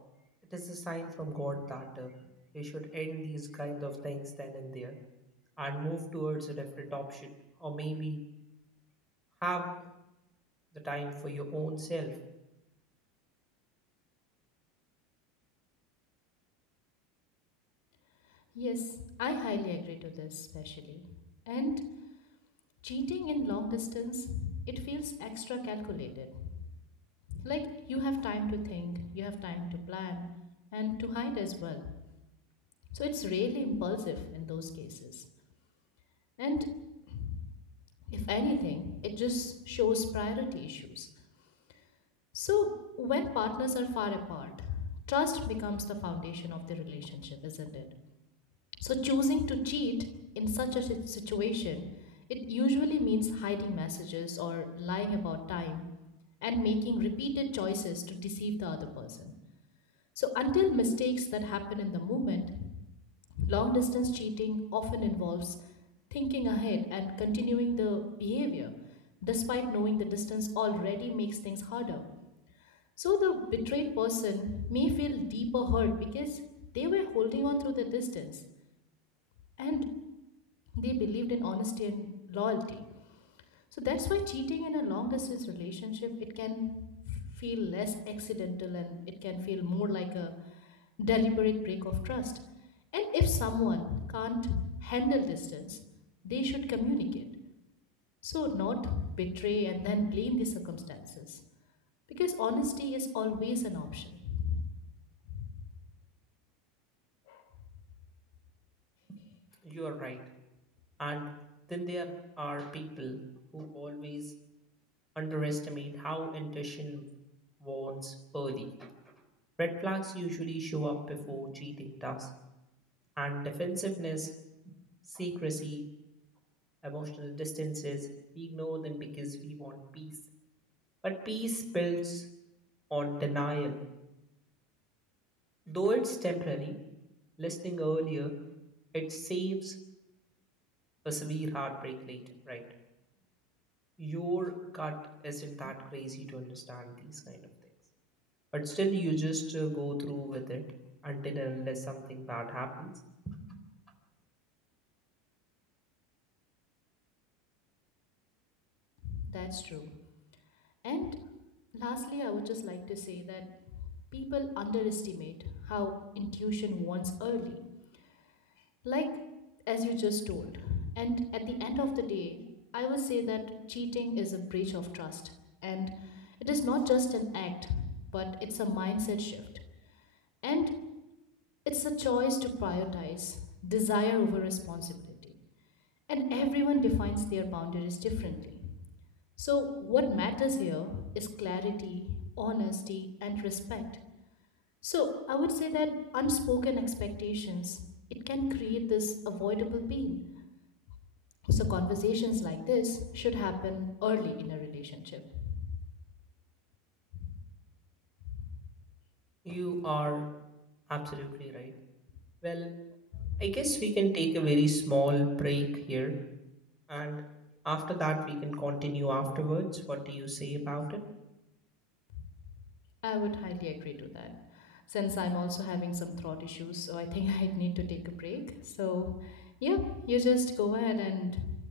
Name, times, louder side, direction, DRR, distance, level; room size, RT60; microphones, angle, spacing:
voice 1, 0.5-2.1 2.5-5.0 5.6-7.3 7.6-8.2 9.4-9.7 10.8-12.1 109.6-110.2 111.0-111.3 111.7-113.2 113.5-114.3 115.2-117.1 117.6-118.9 119.6-122.3 123.2-124.3 124.7-124.8 125.1-125.8 126.8-128.1 128.3-130.1 131.0-132.3 132.9-133.8 135.7-136.8 137.4-138.3 138.9-139.7 141.0-142.6 144.0-144.9 145.2-147.4 148.5-150.6 151.0-152.9 153.3-153.6 209.4-210.2 210.9-211.7 212.4-212.7 213.4-216.1 216.9-217.2 217.6-221.0, right 1 dB, ahead, 1 dB, 3.8 m, -34 dB
voice 2, 19.2-21.0 21.5-21.7 22.8-24.6 24.9-26.5 27.3-27.6 27.9-30.2 30.7-31.9 32.9-35.2 36.4-36.7 37.1-37.3 38.1-41.1 42.3-42.7 43.0-47.8 48.8-49.9 50.4-51.8 52.3-55.8 56.4-59.3 60.2-62.4 63.4-65.5 66.1-68.7 69.2-72.0 73.0-76.4 76.7-78.3 79.6-79.8 80.7-82.8 83.8-86.1 86.4-86.7 87.1-90.3 91.0-92.3 92.9-95.8 96.2-97.3 98.2-101.4 102.1-104.6 105.3-105.4 107.3-107.4 159.0-159.9 160.8-161.1 161.7-163.4 164.1-167.6 168.8-169.1 169.7-172.4 172.7-173.4 173.7-175.2 175.6-175.9 176.4-177.8 178.1-179.4 180.4-180.7 181.7-183.4 183.6-185.2 186.1-188.5 189.4-193.8 194.8-197.8 198.3-200.2 201.5-205.6 213.1-213.3 223.0-224.3 224.7-228.4 228.8-229.8 230.1-231.5, left 4 dB, 75° left, 12 dB, 3.2 m, -32 dB
25.0 x 14.0 x 9.9 m, 0.96 s
supercardioid pair, 140°, 0 cm